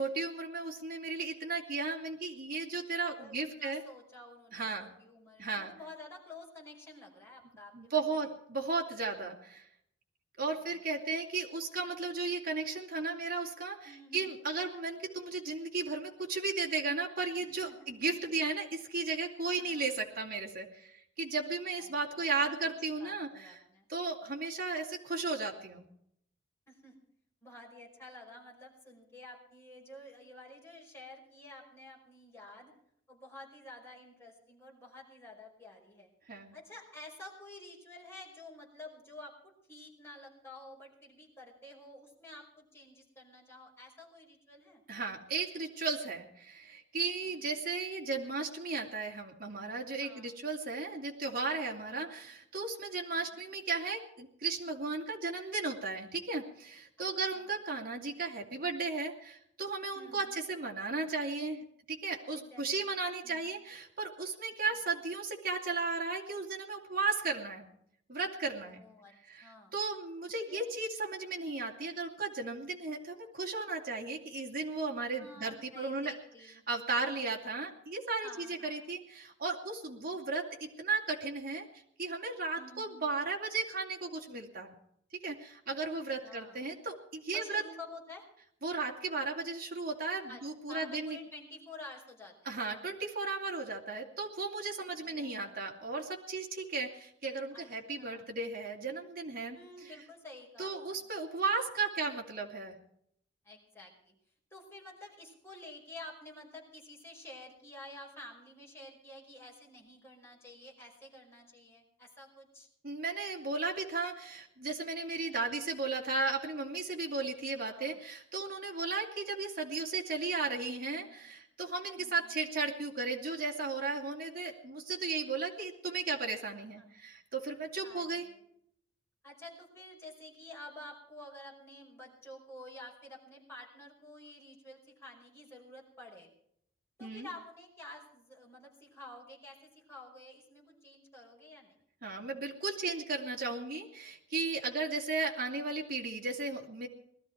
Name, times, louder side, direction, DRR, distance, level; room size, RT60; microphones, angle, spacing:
voice 1, 0.0-3.8 4.5-4.9 5.4-5.7 7.7-9.6 10.4-23.5 23.9-25.9 36.3-36.5 44.9-67.7 68.1-68.8 69.3-76.1 76.7-81.6 82.0-84.7 85.2-87.6 88.6-91.2 92.4-99.6 100.6-102.7 112.8-128.3 137.0-137.3 142.0-146.9, right 3 dB, 50° right, 0 dB, 2.7 m, -35 dB
voice 2, 3.1-8.3 10.5-10.8 13.8-14.4 17.4-18.3 19.6-20.0 21.8-22.7 23.0-23.9 26.7-26.9 27.4-32.7 33.1-36.1 36.5-44.8 47.2-47.6 50.0-50.4 51.9-52.3 53.1-53.4 57.3-57.4 59.9-60.4 62.3-62.9 63.2-63.6 64.7-64.8 68.6-69.1 69.4-69.8 70.4-70.8 75.2-76.6 78.2-78.9 82.5-83.1 85.7-85.8 86.2-86.6 87.3-88.2 90.3-92.5 95.0-95.6 97.5-97.7 98.0-98.3 99.5-101.1 103.4-104.1 104.5-112.7 115.2-115.7 117.2-117.3 117.6-118.0 120.6-121.2 122.0-122.4 126.8-126.9 127.8-128.4 129.2-136.3 137.0-141.8, left 2 dB, 15° left, -2 dB, 5.3 m, -51 dB
20.0 x 13.0 x 4.6 m, 0.69 s
head